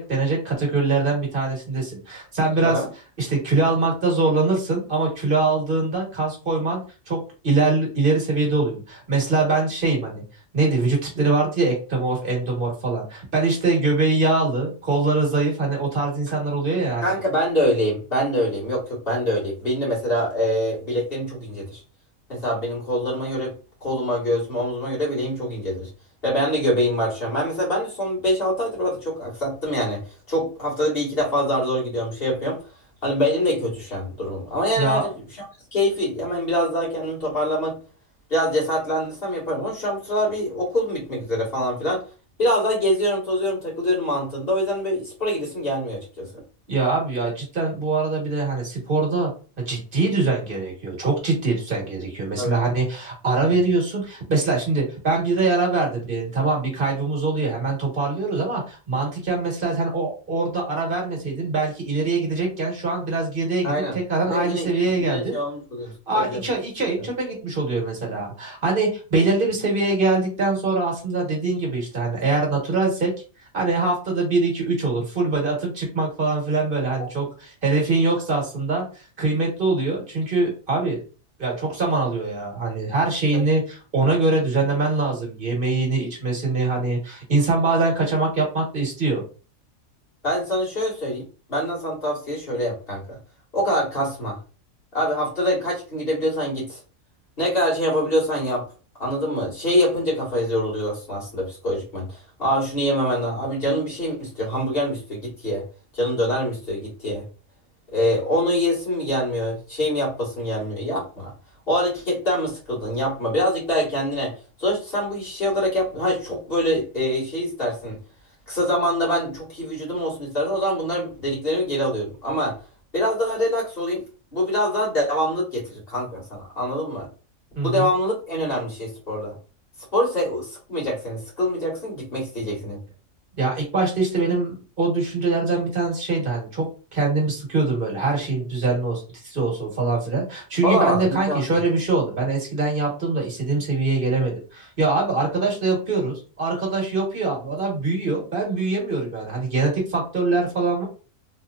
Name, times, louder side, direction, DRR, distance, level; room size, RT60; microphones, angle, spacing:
voice 1, 0.0-2.8 3.2-6.8 7.1-7.2 7.4-10.2 10.5-17.1 34.7-35.1 46.7-49.3 49.6-65.3 66.1-73.1 73.5-81.0 81.4-89.2 127.5-127.9 133.4-136.7 136.9-150.9, right 3 dB, 40° right, -1 dB, 1.4 m, -23 dB
voice 2, 17.0-21.8 22.3-23.5 23.8-25.9 26.2-32.6 33.0-35.5 35.7-37.8 38.3-42.0 42.4-46.3 52.4-52.7 63.6-64.0 64.2-66.4 77.0-77.1 83.3-83.4 90.2-91.2 91.5-93.2 93.5-94.4 94.9-96.8 97.4-98.6 99.0-105.6 105.9-107.2 107.9-111.3 111.7-114.3 114.6-118.0 118.5-122.6 122.9-124.0 124.3-127.1 127.6-129.3 129.9-132.8 140.6-141.4, equal, 45° left, -7 dB, 2.0 m, -24 dB
3.6 x 2.9 x 2.4 m, 0.36 s
omnidirectional pair, 1.4 m